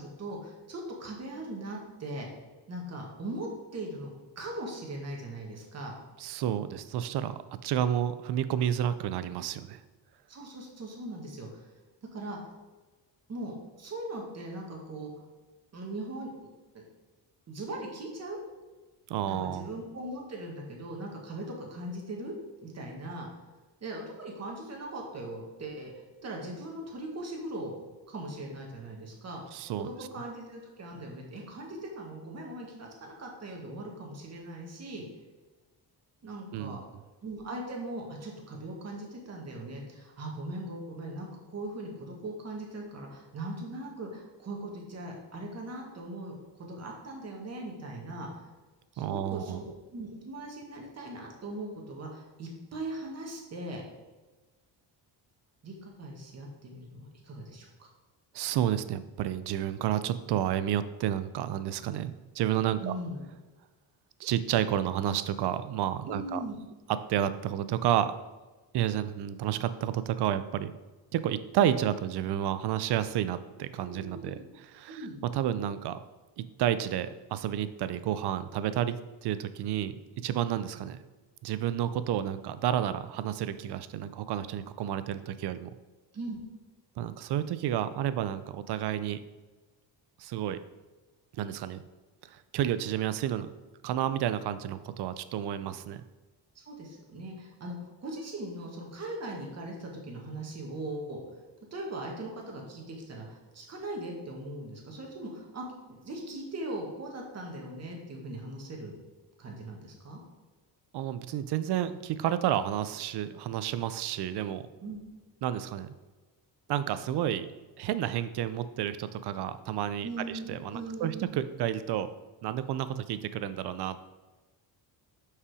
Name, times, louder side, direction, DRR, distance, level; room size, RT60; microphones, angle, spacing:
voice 1, 0.0-2.3 2.7-5.9 10.3-11.7 12.1-12.4 13.3-15.1 15.7-16.5 16.7-16.9 17.5-18.4 19.2-22.3 22.6-23.3 23.8-25.9 26.2-27.7 28.1-35.1 36.2-36.8 37.2-48.4 48.9-53.8 55.6-57.9 62.8-63.2 66.0-66.6 73.8-74.4 74.9-75.2 86.1-86.4 96.6-97.8 98.0-101.2 101.7-108.9 109.4-110.2 114.8-115.0 120.0-121.3, right 1 dB, 35° right, 0 dB, 1.6 m, -40 dB
voice 2, 6.2-9.8 19.1-19.7 29.5-29.9 36.5-36.8 49.0-49.6 58.3-63.0 64.2-66.4 67.1-68.1 68.7-70.7 71.1-75.1 75.3-76.0 76.4-81.0 81.4-85.7 87.0-89.2 90.2-90.6 91.3-91.8 92.3-93.5 93.8-96.0 110.9-114.6 115.4-115.9 116.7-117.5 117.8-120.1 120.5-122.1 122.4-124.0, right 11 dB, 60° right, 13 dB, 0.5 m, -30 dB
5.7 x 4.9 x 4.8 m, 1.2 s
cardioid pair, 130°, 44 cm